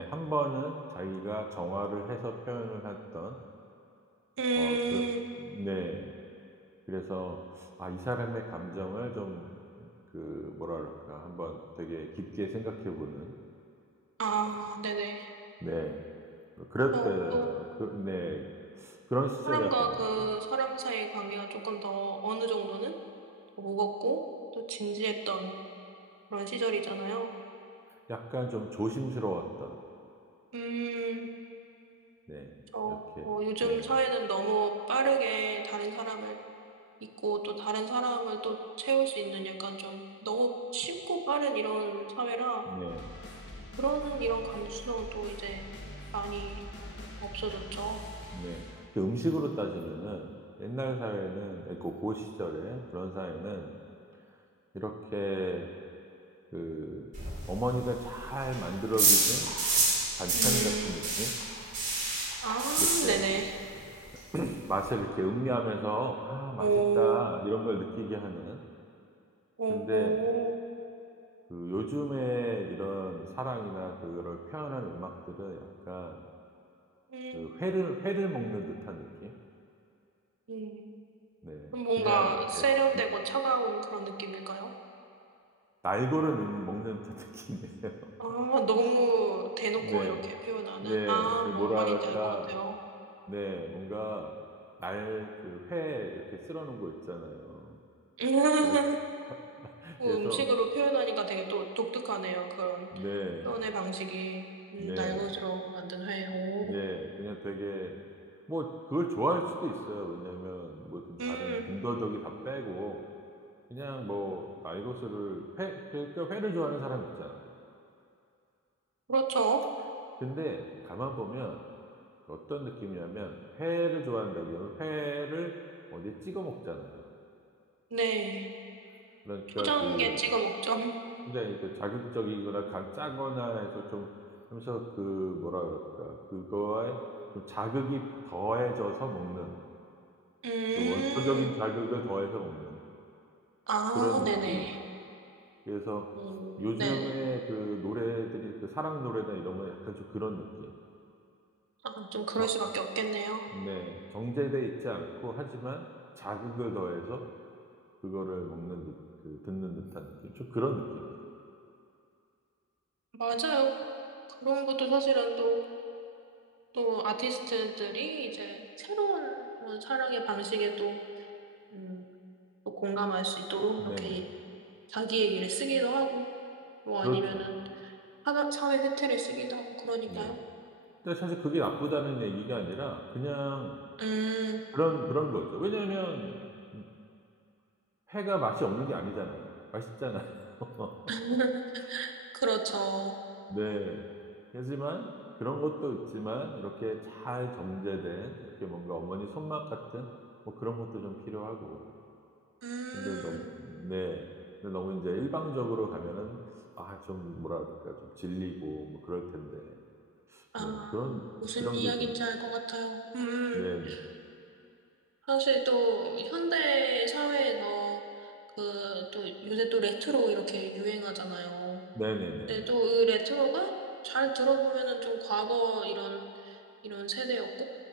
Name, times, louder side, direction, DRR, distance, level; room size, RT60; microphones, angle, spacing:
voice 1, 0.0-3.4 4.6-5.0 5.4-6.1 6.9-9.5 9.8-13.3 15.6-16.0 16.6-18.4 18.8-20.2 28.1-29.7 32.3-32.6 32.9-33.3 33.6-33.9 42.7-43.0 48.3-50.3 50.6-53.7 54.7-55.7 56.5-57.1 57.5-59.5 60.2-61.3 62.8-63.2 64.3-66.7 67.0-68.6 69.7-70.2 71.5-76.2 77.3-79.3 81.4-82.6 85.8-88.0 89.8-90.2 90.8-92.5 93.3-94.3 94.8-96.2 96.5-97.8 98.6-98.8 99.8-100.4 102.9-103.5 104.8-105.3 106.6-108.0 108.5-113.0 113.7-117.5 120.2-121.6 122.3-125.5 125.9-127.0 129.2-130.2 131.3-134.1 134.5-137.0 137.3-139.6 140.7-142.8 143.9-144.7 145.7-146.1 146.6-150.7 152.4-152.5 153.5-155.8 156.2-157.2 158.0-158.9 159.2-161.2 173.8-174.2 177.0-177.4 180.1-180.3 181.0-183.8 184.7-186.4 186.7-186.8 188.1-189.5 189.7-190.3 190.6-190.9 193.5-194.0 194.5-195.1 195.4-200.1 200.5-201.9 202.9-204.3 204.6-206.4 206.8-209.8 210.3-211.2 211.6-212.1 213.5-214.0 221.9-222.6, right 1 dB, 10° right, 3 dB, 0.7 m, -35 dB
voice 2, 4.4-5.2 14.2-15.3 16.9-17.5 19.5-22.9 23.6-24.2 24.5-25.6 26.3-27.3 30.5-31.3 32.7-36.4 37.2-42.7 43.8-45.7 46.1-46.6 47.2-48.0 60.3-61.0 62.4-63.5 66.6-67.3 69.6-70.6 77.1-77.5 80.5-80.9 81.7-84.7 88.2-90.2 90.4-92.8 98.2-99.0 100.0-103.0 103.4-106.8 111.2-111.7 119.1-119.7 127.9-128.5 129.6-130.9 140.4-141.5 143.7-144.8 146.1-147.0 151.8-153.5 163.2-163.8 164.4-165.6 166.7-171.0 171.7-172.0 172.7-174.2 174.9-176.3 176.9-177.9 178.2-180.4 184.0-184.6 191.1-193.2 202.6-203.5 210.5-211.1 211.4-214.0 215.3-218.0 218.6-221.8 222.5-223.7 224.0-226.6 226.8-227.6, right 4 dB, 65° right, 6 dB, 0.8 m, -30 dB
sound 1, 42.9-48.7, left 1 dB, 50° left, 1.6 m, -44 dB
sound 2, 57.1-60.0 60.3-63.5 63.7-63.8 64.2-64.3 64.4-64.9, right 3 dB, 35° right, 3.3 m, -28 dB
19.0 x 7.0 x 4.5 m, 2.6 s
head